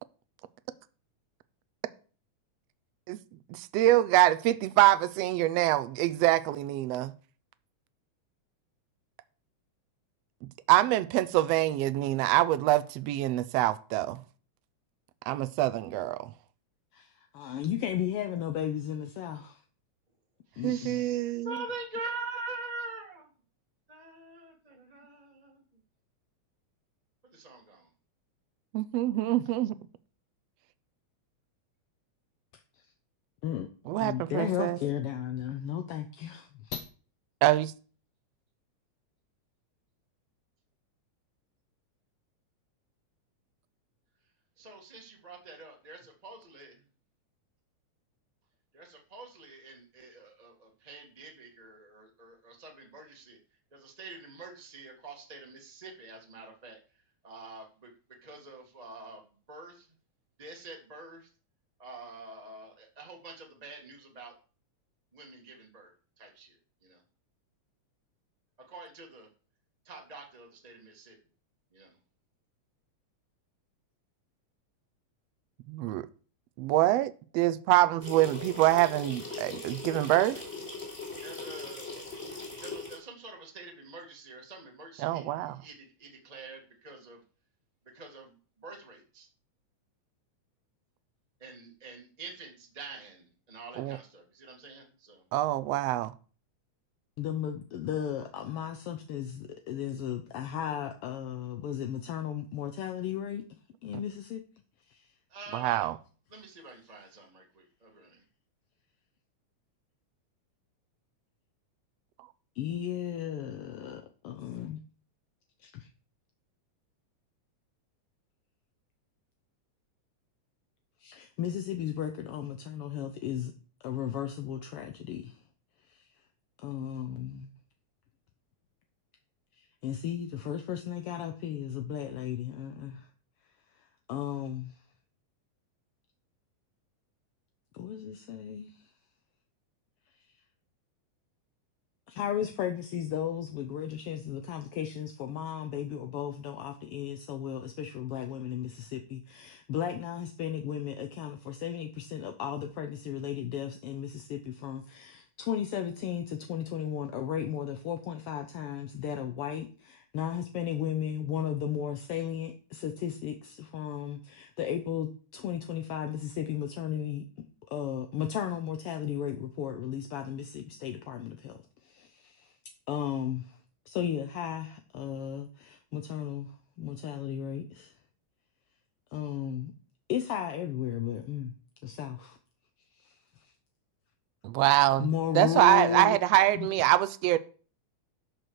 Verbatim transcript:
Still got it. fifty-five a senior now. Exactly, Nina. I'm in Pennsylvania, Nina. I would love to be in the South, though. I'm a Southern girl. Uh, you can't be having no babies in the South. Southern girl. Put the song on. Mm. What happened, Princess? Healthcare down there. No, thank you. Oh, you... So since you brought that up, there's supposedly there's supposedly in a, a, a pandemic or, or, or some emergency. There's a state of emergency across the state of Mississippi, as a matter of fact, uh, because of uh, birth, deaths at birth, uh, a whole bunch of the bad news about women giving birth type shit, you know. According to the top doctor of the state of Mississippi, you know. What? There's problems when people are having uh, giving birth? There's, a, there's, a, there's some sort of a state of emergency or some emergency. Oh wow! It, it, it declared because of because of birth rates and and infants dying and all that oh. kind of stuff. You see what I'm saying? So. Oh wow. The the my assumption is there's a, a high uh was it maternal mortality rate in Mississippi? Uh, wow. Let me see if I can find something right quick. Okay. Yeah. Um, Mississippi's record on maternal health is a reversible tragedy. Um, and see, the first person they got up here is a black lady. Uh-uh. Um, what does it say? High-risk pregnancies, those with greater chances of complications for mom, baby, or both, don't often end so well, especially for black women in Mississippi. Black non-Hispanic women accounted for seventy percent of all the pregnancy-related deaths in Mississippi from twenty seventeen to twenty twenty-one, a rate more than four point five times that of white non-Hispanic women. One of the more salient statistics from the April twenty twenty-five Mississippi maternity uh, maternal mortality rate report released by the Mississippi State Department of Health. Um, so yeah, high uh maternal mortality rates. Um, it's high everywhere, but mm, the South. Wow, more that's rural. Why I, I had hired me. I was scared.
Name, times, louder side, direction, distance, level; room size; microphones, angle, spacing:
voice 1, 3.5-7.1 10.7-14.2 15.3-16.3 20.6-21.5 28.7-29.7 33.9-34.8 37.4-37.7 75.7-76.1 76.6-80.4 85.0-85.6 93.8-94.0 95.3-96.1 105.5-105.9 184.4-185.1 185.3-187.4, right 15 dB, 80° right, 1.5 m, -25 dB
voice 2, 16.9-19.6 20.6-21.0 33.4-33.7 34.0-36.8 97.2-103.4 103.8-104.4 104.9-105.0 112.6-114.8 115.6-115.9 121.0-123.5 123.8-125.4 125.9-126.0 126.6-127.5 129.6-133.1 134.1-134.7 137.7-138.7 142.1-167.2 167.7-171.6 171.8-172.5 172.9-173.6 173.9-177.9 179.1-179.7 180.1-181.5 181.8-182.4 183.0-183.2 183.4-183.5 185.0-186.2 186.5-186.7, left 9 dB, 70° left, 1.4 m, -35 dB
voice 3, 20.6-23.3 23.9-25.6 27.2-27.9 44.6-46.7 48.7-53.4 53.7-56.8 57.2-57.9 58.2-59.2 59.5-59.9 60.4-61.3 61.8-64.3 65.1-66.6 66.8-67.0 68.7-69.3 69.8-71.1 71.7-72.0 81.2-81.9 82.6-87.2 87.9-89.3 91.4-95.2 105.3-105.9 106.3-108.2, right 3 dB, 15° right, 1.4 m, -45 dB
sound 1, 78.0-83.0, left 3 dB, 20° left, 3.4 m, -40 dB
12.0 x 6.6 x 4.7 m
omnidirectional pair, 3.4 m